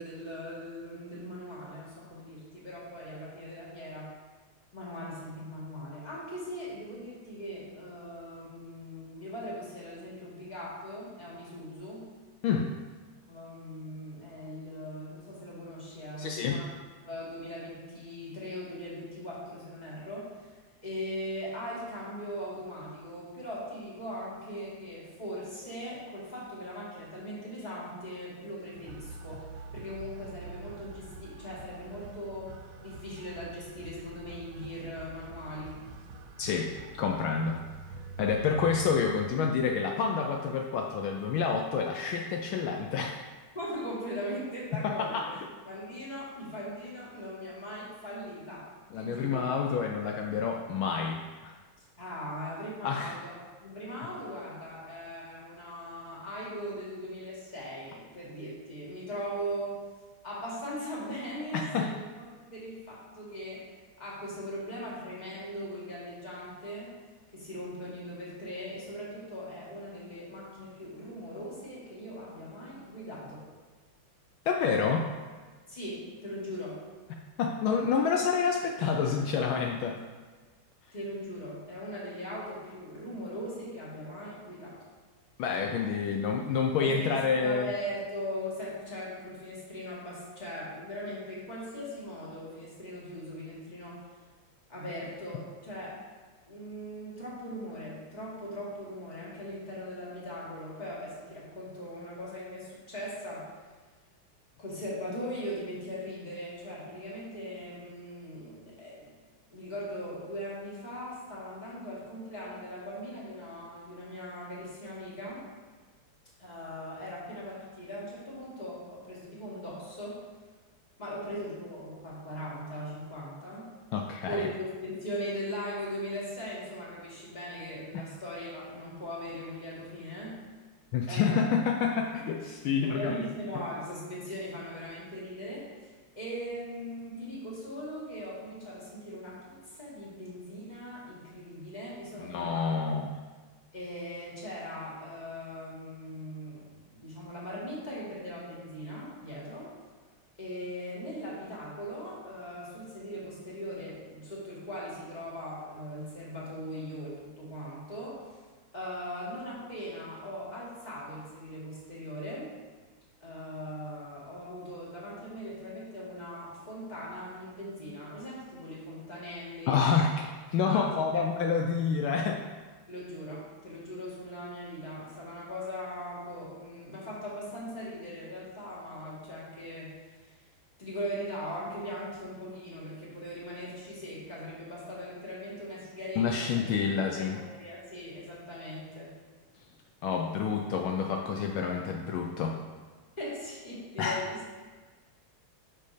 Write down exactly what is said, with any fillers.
del, del manuale, non so come dirti, però poi alla fine della fiera manuale sempre manuale. Anche se devo dirti che ehm, mio padre possiede ad esempio un pick-up, è un Isuzu, Mm. ehm, è il, non so se lo conosci, è Sì, uno sì. Smart duemilaventitré o duemilaventiquattro se non erro, e ha il cambio automatico, però ti dico anche che forse col fatto che la macchina è talmente pesante lo preferisco, perché comunque sarebbe molto gesti- cioè sarebbe molto difficile da gestire secondo me i tir manuali. Sì, comprendo. Ed è per questo che io continuo a dire che la Panda quattro per quattro del duemilaotto è la scelta eccellente. Completamente d'accordo. Fandino, il Fandino non mi ha mai fallita. La mia prima auto e non la cambierò mai. Ah, la prima Ah, auto. La prima auto, guarda, è una Aigo del duemilasei, per dirti. Mi trovo abbastanza bene solo per il fatto che ha questo problema tremendo col galleggiante che si rompe ogni due per tre e soprattutto è una delle macchine più rumorose che io abbia mai guidato. davvero? Sì, te lo giuro. Non, non me lo sarei aspettato, sinceramente. Te lo giuro, è una delle auto più rumorose che abbia mai guidato. Beh, quindi non, non puoi Finestrino entrare. aperto, se- cioè il finestrino abbastanza, cioè veramente in qualsiasi modo, finestrino chiuso, finestrino aperto, cioè mm, troppo rumore, troppo troppo rumore anche all'interno dell'abitacolo. Poi vabbè, se ti racconto una cosa che mi è successa col serbatoio ti metti a ridere, cioè praticamente mm, eh, mi ricordo due anni fa stavo andando al compleanno della bambina di una, di una mia carissima amica, eh, era appena partita, a un certo punto ho preso tipo un dosso, ma l'ho preso tipo a quaranta cinquanta, Ok. con le prestazioni dell'Aigo duemilasei, insomma capisci bene che la storia non può avere un lieto fine. Eh, Sì, ho Veramente capito. no, le sospensioni fanno veramente ridere. E mm, ti dico solo che ho cominciato a sentire una puzza di benzina incredibile. Mi sono fermata No. e c'era, ehm, diciamo, la marmitta che perdeva benzina dietro e nell'abitacolo, eh, sul sedile posteriore sotto il quale si trova, eh, il serbatoio e tutto quanto, eh, non appena ho alzato il sedile posteriore, eh, ho avuto davanti a me letteralmente una fontana di benzina. Mi senti tipo le fontanelle Ah, no, non me lo classiche? dire. Te lo giuro, te lo giuro sulla mia vita, è stata una cosa, boh, mm, mi ha fatto abbastanza ridere in realtà, ma c'è anche, ti dico la verità, ho anche pianto un pochino perché potevo rimanerci secca, sarebbe bastata letteralmente una Una sigaretta e scintilla, sì. l'aria, sì, esattamente. Oh, brutto, quando fa così è veramente brutto. Eh sì, direi di sì.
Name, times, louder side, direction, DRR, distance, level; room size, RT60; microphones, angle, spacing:
voice 1, 0.0-4.1 4.7-12.1 13.3-16.7 17.1-20.5 20.8-29.5 29.7-32.6 32.8-35.8 43.5-45.2 45.6-48.7 49.0-49.4 52.0-59.8 60.2-63.7 64.0-66.9 67.3-73.5 75.7-76.8 80.9-84.9 85.6-85.9 86.8-94.0 94.7-96.0 96.5-103.5 104.6-109.1 109.5-115.5 116.4-120.2 121.0-123.7 124.2-130.4 131.1-131.4 132.8-142.7 143.7-149.7 150.4-158.4 158.7-162.5 163.2-169.8 170.7-171.2 172.9-180.3 180.8-186.8 187.1-189.1 193.2-194.4, equal, 20° left, -6 dB, 1.9 m, -40 dB
voice 2, 16.2-16.6 36.4-36.7 37.0-37.6 38.2-43.1 44.8-45.3 48.9-51.5 52.8-53.1 61.5-61.9 74.5-75.1 77.4-80.0 85.4-87.7 123.9-124.5 130.9-133.1 142.2-143.2 169.7-172.4 186.2-187.4 190.0-192.6 194.0-194.2, left 6 dB, 75° left, 2 dB, 1.3 m, -28 dB
sound 1, 28.7-39.4, right 2 dB, 80° right, 1.5 m, -45 dB
9.6 x 6.3 x 2.7 m, 1.4 s
omnidirectional pair, 2.3 m